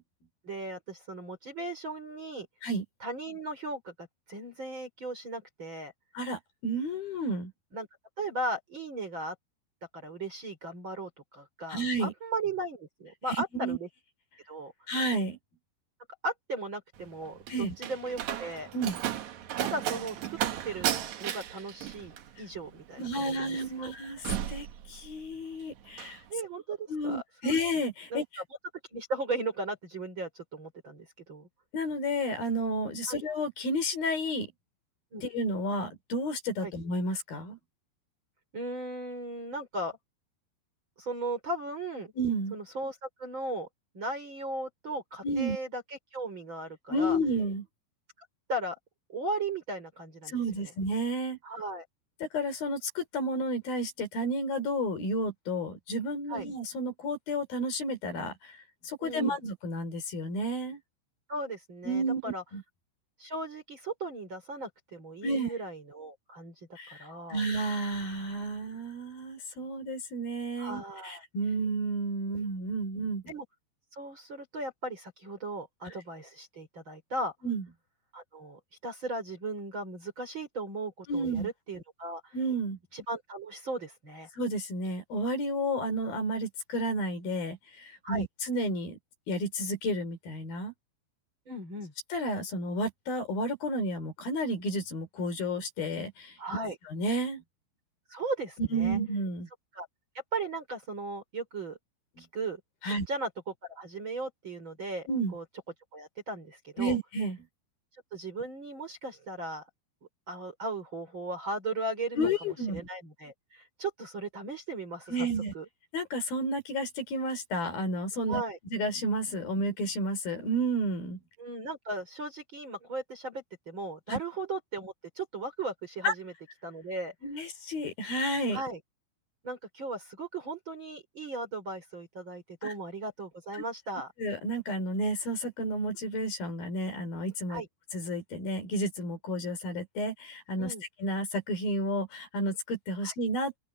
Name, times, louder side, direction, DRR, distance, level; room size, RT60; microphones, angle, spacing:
voice 1, 0.4-2.5 3.0-5.9 7.7-7.9 8.2-9.3 9.9-13.9 14.5-14.7 16.2-18.7 19.6-20.4 20.6-20.9 21.2-23.9 26.3-27.5 28.1-28.2 28.9-31.5 33.1-33.2 35.1-35.2 36.6-36.7 38.5-40.0 41.0-42.1 42.5-43.7 43.9-47.2 48.5-48.8 49.1-50.3 50.6-50.7 51.4-51.8 56.3-56.5 59.0-59.3 61.3-62.4 63.2-66.5 66.9-67.4 70.6-71.2 72.3-72.4 73.3-73.4 73.9-77.3 78.1-82.4 82.9-84.3 88.0-88.3 91.5-91.9 96.4-96.8 98.1-99.0 99.7-99.9 100.3-101.8 102.2-105.4 105.9-107.0 108.1-109.6 110.3-115.3 115.5-115.6 118.3-118.6 121.4-126.3 126.6-127.1 128.5-128.8 129.4-134.1 137.5-137.7 140.6-140.8 143.0-143.1, right 2 dB, 25° right, 4.6 m, -37 dB
voice 2, 6.2-7.5 11.7-12.1 13.3-13.8 14.9-15.4 17.5-17.7 18.7-19.0 23.0-26.2 26.9-28.2 31.7-34.5 35.2-37.6 42.2-42.5 45.2-45.6 46.9-47.6 50.3-51.4 52.3-58.6 58.8-60.8 61.8-62.2 62.5-62.6 65.2-65.5 66.8-73.2 77.4-77.6 81.1-81.5 82.3-82.8 84.3-89.0 89.3-90.7 92.1-96.6 96.9-97.4 98.7-99.5 102.8-103.1 105.1-105.3 106.8-107.4 112.2-112.8 115.1-115.5 115.9-118.4 118.7-121.2 124.1-124.2 126.0-126.1 127.2-128.6 132.6-132.7 133.5-133.6 134.2-137.6 137.9-140.7 141.0-143.6, right 1 dB, 55° left, 5.2 m, -31 dB
Slam, 16.9-25.4 25.7-26.2, right 11 dB, 80° right, 1.6 m, -35 dB
open air
omnidirectional pair, 5.3 m